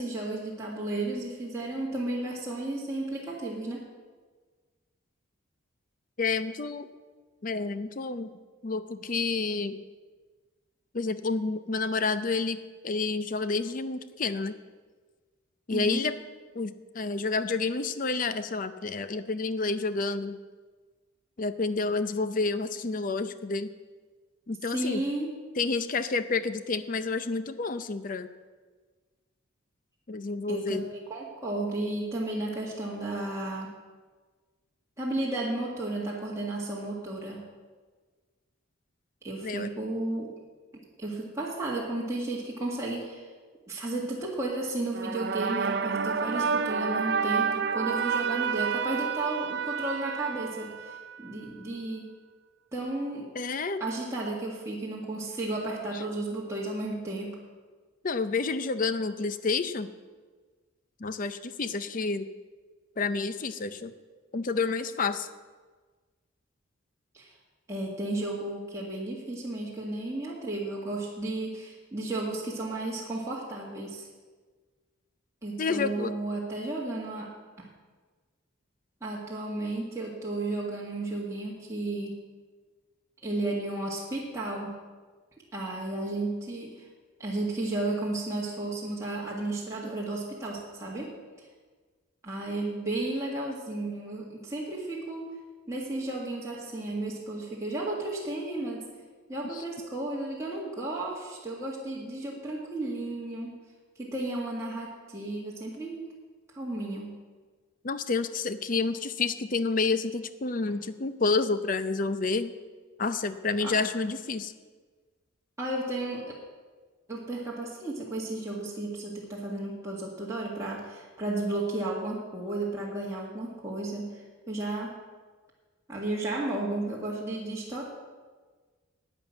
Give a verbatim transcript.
esses jogos de tabuleiros e fizeram também versões implicativas, né? É muito, é muito louco que, por exemplo, o meu namorado, ele, ele joga desde muito pequeno, né? E uhum. aí ele é, jogar videogame ensinou ele a, sei lá, ele aprendeu inglês jogando, ele aprendeu a desenvolver o raciocínio lógico dele. Então, Sim. assim, tem gente que acha que é perca de tempo, mas eu acho muito bom, assim, pra, pra desenvolver. Eu também concordo. E também na questão da, da habilidade motora, da coordenação motora. Eu fico, eu fico passada como tem gente que consegue fazer tanta coisa assim no videogame, apertar vários controles ao mesmo tempo. Quando eu vou jogar no dedo, é capaz de botar o controle na cabeça. De, de tão é. agitada que eu fico e não consigo apertar todos os botões ao mesmo tempo. Não, eu vejo ele jogando no PlayStation. Nossa, eu acho difícil. Acho que pra mim é difícil. Eu acho o computador mais fácil. É, tem jogo que é bem difícil mesmo, que eu nem me atrevo. Eu gosto de, de jogos que são mais confortáveis. Eu tô jogou? até jogando a... Atualmente eu tô jogando um joguinho que ele é de um hospital. Aí a gente, a gente que joga como se nós fôssemos a administradora do hospital, sabe? Aí é bem legalzinho. Eu sempre fico nesses joguinhos assim, aí meu esposo fica, joga outros temas, joga outras coisas. Eu digo, eu não gosto, eu gosto de, de jogo tranquilinho, que tenha uma narrativa, sempre calminho. Não, tem uns que, que é muito difícil, que tem no meio, assim, tem tipo um, tipo um puzzle pra resolver. Nossa, pra mim ah. já acho muito difícil. Ah, eu tenho... Eu perco a paciência com esses jogos que a pessoa tem que estar fazendo puzzle toda hora pra, pra desbloquear alguma coisa, pra ganhar alguma coisa. Eu já... Ali eu já morro, eu gosto de, de história.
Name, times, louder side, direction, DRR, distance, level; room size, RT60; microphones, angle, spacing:
voice 1, 0.0-3.8 15.7-16.1 24.7-25.3 30.5-30.8 31.1-33.7 35.0-37.4 39.2-40.3 41.0-43.3 43.7-52.1 52.7-53.3 53.8-57.4 67.1-67.3 67.7-74.1 75.4-77.3 77.6-77.7 79.0-82.1 83.2-84.7 85.5-86.7 87.2-91.1 92.2-95.2 95.7-98.8 99.3-103.5 104.0-106.1 106.5-107.2 113.6-113.7 115.6-116.2 117.1-124.1 124.5-124.9 125.9-127.8, right 2 dB, 15° right, -5 dB, 1.8 m, -33 dB
voice 2, 6.2-6.9 7.4-8.4 8.6-9.8 10.9-12.6 12.8-14.6 15.7-16.2 16.5-20.4 21.4-23.7 24.5-25.0 25.6-28.3 30.1-30.8 39.4-39.7 53.3-53.8 55.9-56.0 58.0-59.9 61.0-62.3 63.0-63.9 64.3-65.3 75.6-76.1 99.5-99.6 107.8-112.5 113.0-114.5, left 4 dB, 40° left, 12 dB, 0.5 m, -29 dB
sound 1, 44.9-51.3, right 6 dB, 55° right, 0.5 m, -29 dB
10.5 x 9.1 x 7.2 m, 1.4 s
head